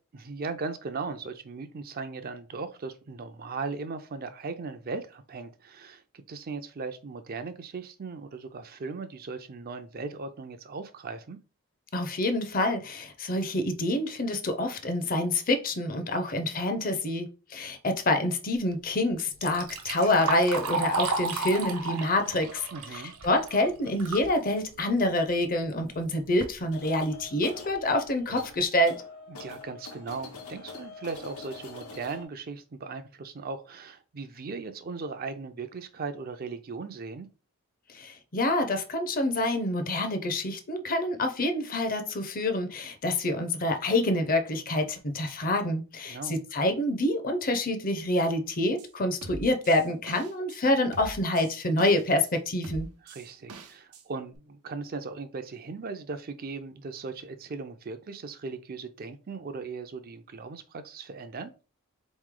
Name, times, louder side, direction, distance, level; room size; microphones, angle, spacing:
voice 1, 0.1-11.4 22.7-23.1 29.3-37.3 46.1-46.4 53.0-61.5, right 4 dB, 40° right, 0.5 m, -38 dB
voice 2, 11.9-29.0 37.9-52.9, left 1 dB, 40° left, 0.6 m, -27 dB
Liquid, 19.2-24.3 24.7-24.8 25.7-25.8 26.2-26.5 27.2-27.3 27.8-27.9 28.3-28.5, right 3 dB, 75° right, 1.1 m, -33 dB
sound 1, 26.7-32.3, left 4 dB, 90° left, 1.1 m, -44 dB
sound 2, 48.8-48.9 49.2-50.6 50.9-52.3 52.6-54.0 54.3-54.4, right 2 dB, 90° right, 0.8 m, -42 dB
4.0 x 3.1 x 3.7 m
head